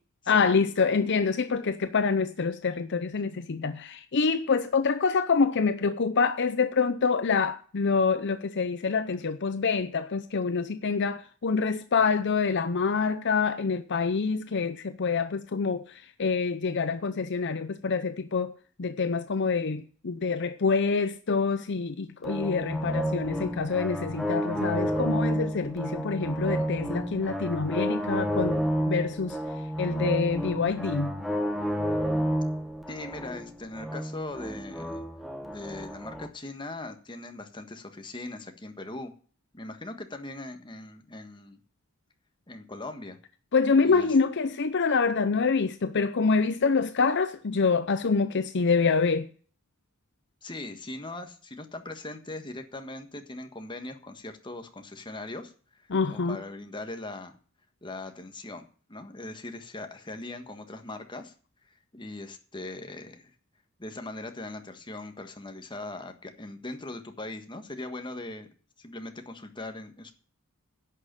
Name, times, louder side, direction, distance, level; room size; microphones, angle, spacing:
voice 1, 0.3-18.5 18.8-29.4 29.8-31.2 43.5-49.3 55.9-56.4, left 5 dB, 55° left, 0.7 m, -26 dB
sound 1, 22.2-36.3, equal, ahead, 1.2 m, -30 dB
voice 2, 32.9-35.0 35.4-39.1 39.5-41.6 42.5-43.2 43.8-44.1 50.4-55.5 56.1-57.3 57.8-61.3 61.9-63.3 63.8-68.5 68.8-70.1, left 2 dB, 20° left, 1.5 m, -40 dB
11.0 x 6.5 x 8.8 m
head